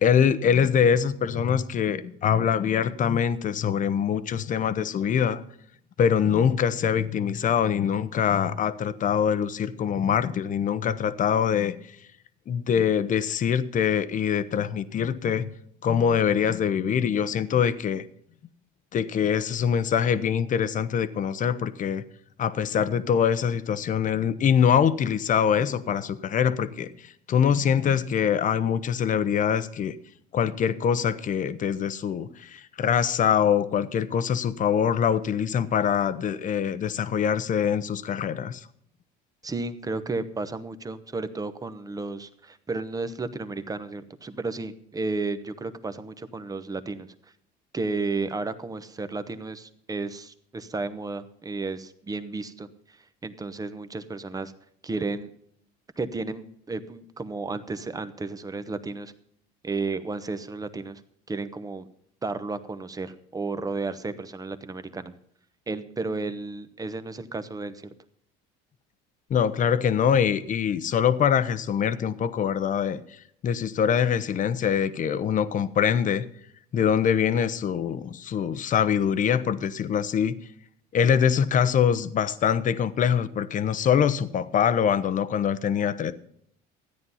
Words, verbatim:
Él, él es de esas personas que habla abiertamente sobre muchos temas de su vida, pero nunca se ha victimizado, ni nunca ha tratado de lucir como mártir, ni nunca ha tratado de, de decirte y de transmitirte cómo deberías de vivir. Y yo siento de que, de que ese es un mensaje bien interesante de conocer, porque a pesar de toda esa situación, él, y no ha utilizado eso para su carrera, porque tú no sientes que hay muchas celebridades que cualquier cosa que desde su raza o cualquier cosa a su favor la utilizan para de- eh, desarrollarse en sus carreras. Sí, creo que pasa mucho, sobre todo con los, pero él no es latinoamericano, ¿cierto? Sí, pero sí, eh, yo creo que pasa mucho con los latinos, que ahora como ser latino es, es, está de moda y es bien visto, entonces muchas personas quieren, que tienen eh, como antes, antecesores latinos eh, o ancestros latinos, quieren como darlo a conocer o rodearse de personas latinoamericanas. Él, pero él, ese no es el caso de él, ¿cierto? No, claro que no. Y, y solo para resumirte un poco, ¿verdad? De, de su historia de resiliencia y de que uno comprende de dónde viene su, su sabiduría, por decirlo así. Él es de esos casos bastante complejos porque no solo su papá lo abandonó cuando él tenía tre-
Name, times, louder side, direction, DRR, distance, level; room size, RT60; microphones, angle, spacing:
voice 1, 0.0-5.4 6.0-11.7 12.5-15.5 15.8-18.0 18.9-22.0 22.4-30.0 30.3-38.7 69.3-73.0 73.4-76.3 76.7-80.4 80.9-86.1, left 8 dB, 40° left, 14 dB, 0.9 m, -24 dB
voice 2, 39.4-47.1 47.7-54.5 54.8-55.3 56.0-59.1 59.6-61.0 61.3-61.9 62.2-65.1 65.7-67.9, right 3 dB, 15° right, 12 dB, 1.0 m, -33 dB
14.0 x 9.6 x 5.6 m, 0.67 s
supercardioid pair, 110°, 21 cm